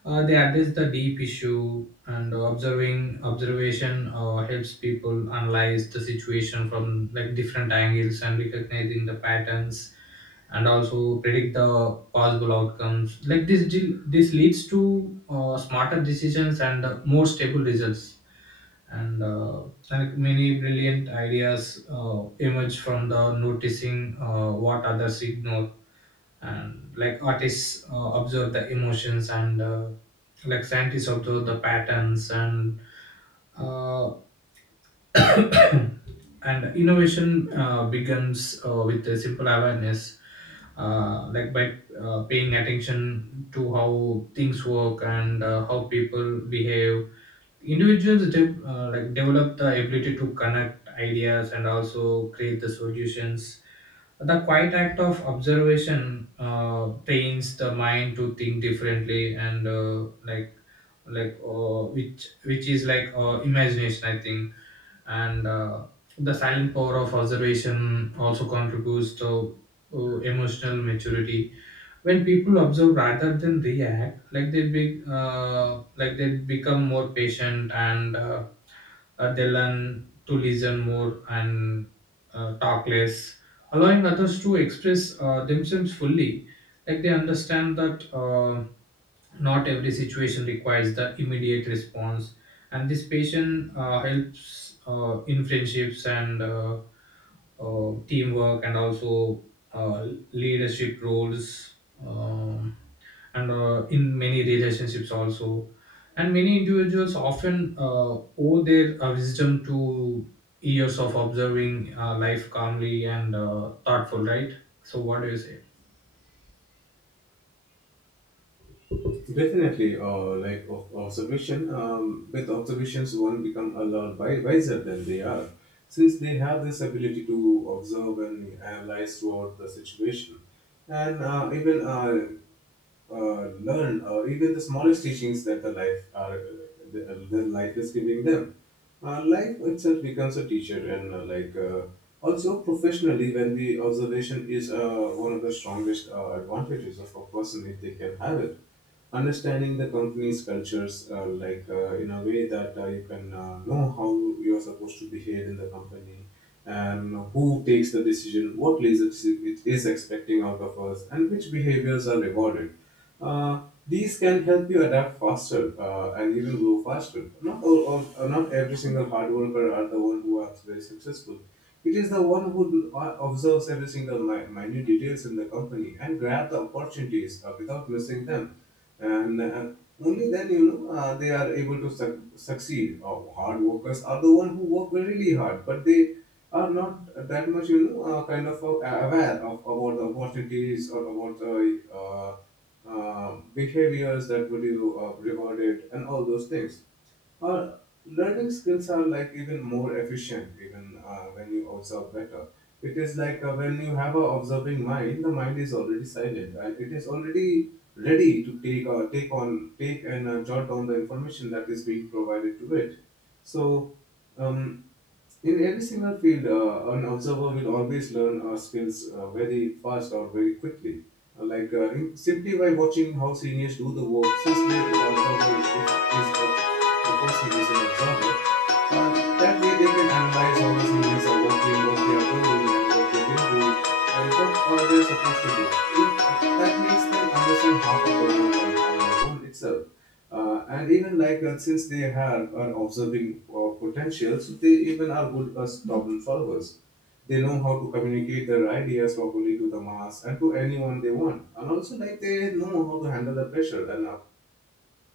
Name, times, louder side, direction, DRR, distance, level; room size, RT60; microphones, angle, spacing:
voice 1, 0.0-18.1 18.5-18.6 18.9-25.6 26.4-29.9 30.4-33.1 33.5-34.1 35.1-47.0 47.6-53.5 54.2-60.4 61.0-64.7 65.0-65.8 66.2-69.5 69.9-78.4 78.7-78.9 79.2-80.0 80.3-81.8 82.3-83.3 83.7-86.4 86.9-88.6 89.3-92.3 92.7-96.8 97.6-99.3 99.7-101.7 102.0-102.7 103.0-105.6 106.2-110.2 110.6-114.5 114.8-115.5 118.9-119.2, equal, 45° right, -5 dB, 1.4 m, -24 dB
voice 2, 119.3-125.5 125.9-130.4 130.9-132.3 133.1-138.5 139.0-141.9 142.2-148.5 149.1-156.2 156.7-162.7 163.2-163.6 163.9-171.4 171.8-178.5 179.0-179.7 180.0-186.1 186.5-192.3 192.8-196.8 197.4-197.8 198.1-202.4 202.8-207.6 208.0-212.9 213.4-213.9 214.4-214.7 215.4-221.0 221.4-226.5 227.0-228.4 228.9-233.8 234.1-239.8 240.3-246.7 247.3-254.2, right 1 dB, 20° right, -7 dB, 0.4 m, -26 dB
sound 1, 224.2-239.2, left 4 dB, 55° left, 0.3 m, -23 dB
2.6 x 2.1 x 2.4 m, 0.36 s
head